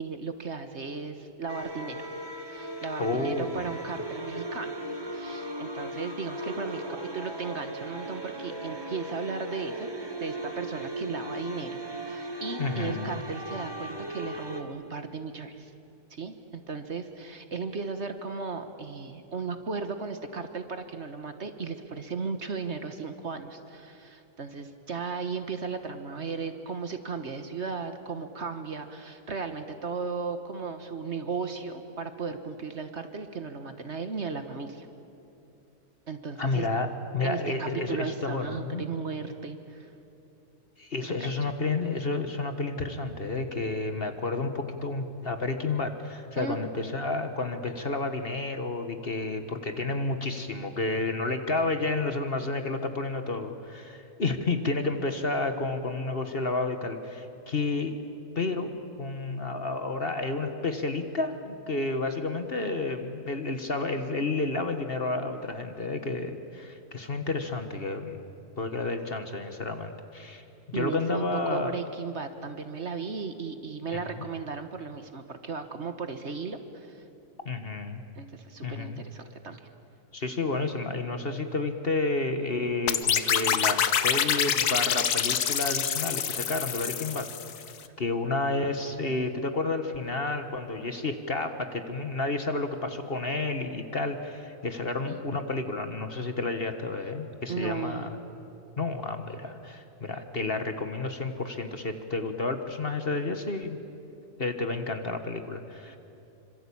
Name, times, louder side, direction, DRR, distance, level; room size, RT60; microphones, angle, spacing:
voice 1, 0.0-2.1 2.4-4.8 5.1-9.9 10.2-15.7 16.1-34.9 36.1-36.7 37.2-39.9 41.1-41.3 46.4-46.6 46.9-47.0 70.7-77.0 78.1-79.6 95.1-95.3 97.5-98.2, right 5 dB, 45° right, 8 dB, 1.5 m, -36 dB
sound 1, 1.5-14.6, right 1 dB, 15° right, 2.0 m, -37 dB
voice 2, 3.0-3.6 12.6-13.1 36.4-38.9 40.8-57.9 58.3-58.7 59.0-68.2 68.6-70.4 70.7-71.8 73.9-74.0 77.4-78.0 78.6-79.0 80.1-87.3 88.0-98.1 98.8-103.8 104.4-106.0, left 3 dB, 40° left, 7 dB, 1.5 m, -31 dB
sound 2, 82.9-87.7, left 8 dB, 80° left, 1.6 m, -26 dB
26.5 x 25.5 x 8.6 m, 2.8 s
omnidirectional pair, 1.6 m